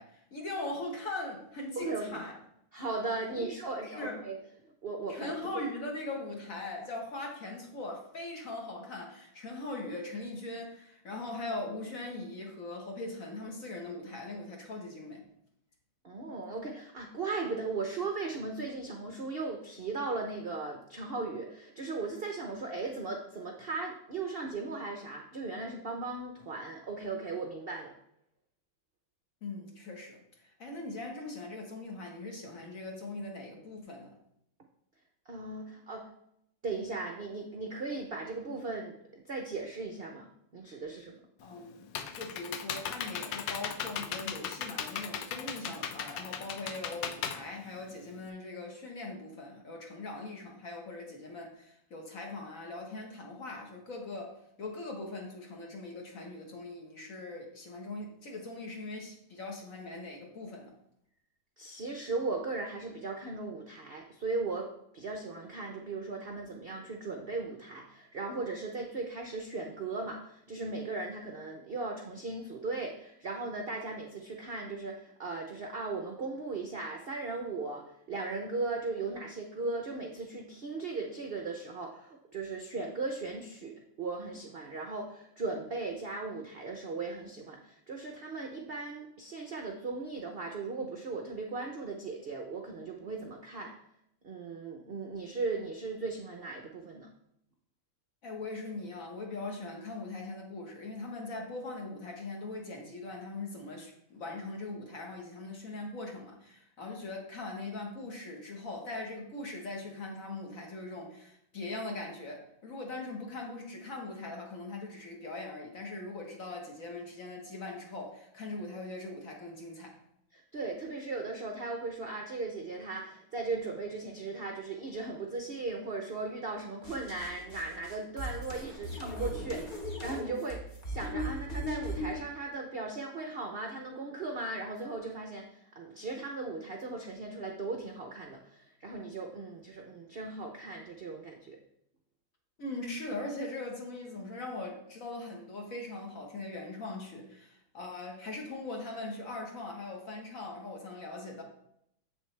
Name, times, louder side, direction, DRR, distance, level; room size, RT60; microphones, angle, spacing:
voice 1, 0.0-2.3 3.3-3.5 3.8-4.2 5.1-15.2 29.4-34.1 41.4-41.8 42.1-60.7 98.2-120.0 142.6-151.4, left 2 dB, 50° left, 1 dB, 1.6 m, -40 dB
voice 2, 1.8-2.2 2.7-4.4 4.8-5.4 16.0-27.9 35.3-36.1 36.6-41.2 61.6-93.7 94.2-97.1 120.3-141.6, right 3 dB, 55° right, 2 dB, 0.6 m, -37 dB
Computer keyboard, 41.4-48.3, left 8 dB, 85° left, 1.3 m, -37 dB
sound 1, 126.8-132.2, equal, 30° left, 1.2 m, -38 dB
7.6 x 6.7 x 3.3 m, 0.74 s
omnidirectional pair, 2.0 m